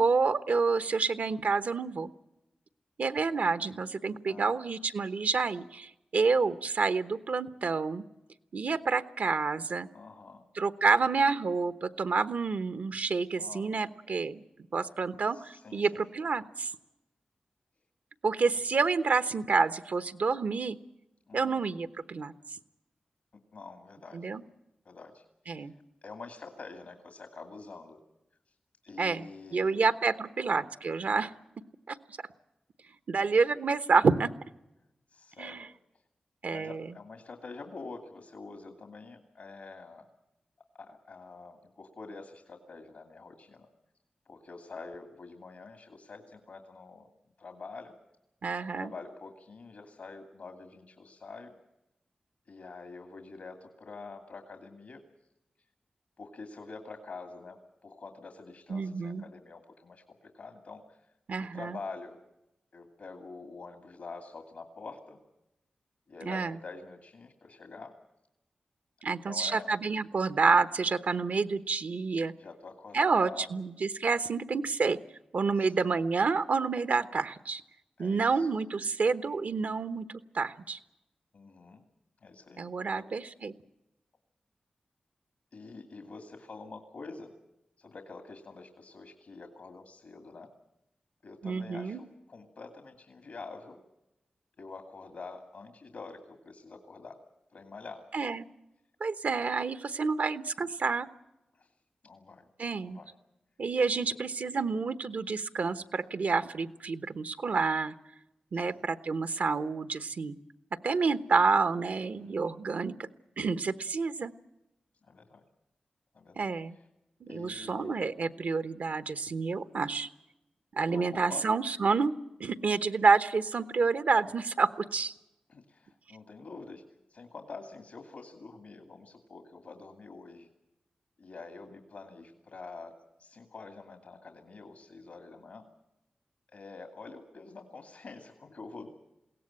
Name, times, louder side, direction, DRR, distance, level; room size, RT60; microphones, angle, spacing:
voice 1, 0.0-2.1 3.0-8.0 8.5-9.9 10.6-14.4 14.7-16.7 18.2-20.8 21.3-22.3 24.1-24.4 25.5-25.7 29.0-31.3 31.9-32.0 33.1-34.3 35.4-35.7 36.4-36.9 48.4-48.9 58.7-59.2 61.3-61.8 66.2-66.6 69.0-72.3 72.9-75.0 75.3-77.6 78.0-80.0 80.3-80.8 82.6-83.5 91.4-92.0 98.1-98.5 99.0-101.1 102.6-103.0 103.6-107.9 108.5-110.3 110.8-113.1 113.4-114.3 116.4-116.7 117.2-120.1 120.8-122.1 122.4-125.1, right 4 dB, 75° right, 11 dB, 1.0 m, -28 dB
voice 2, 9.9-10.5 13.4-13.7 15.3-16.1 18.4-18.6 21.3-21.6 23.3-24.3 24.8-28.0 28.8-29.8 30.4-30.6 35.1-35.6 36.5-40.1 40.7-43.7 44.3-47.1 47.4-47.9 48.6-51.6 52.5-55.0 56.2-60.0 60.3-61.0 61.4-62.2 62.7-65.2 66.1-67.9 69.0-69.7 72.4-73.6 75.6-76.0 78.0-78.5 81.3-81.8 82.2-83.0 85.5-87.3 87.8-90.5 91.2-93.8 94.6-97.2 97.5-98.0 101.5-101.7 102.0-102.5 102.8-103.1 104.0-104.1 108.5-108.8 112.1-112.5 115.1-115.4 116.1-116.9 117.3-118.0 120.9-121.5 125.5-126.8 127.1-130.5 131.2-132.9 133.2-135.6 136.5-138.9, left 4 dB, 75° left, 5 dB, 2.4 m, -47 dB
22.0 x 17.0 x 8.8 m, 0.90 s
cardioid pair, 50°, 3 cm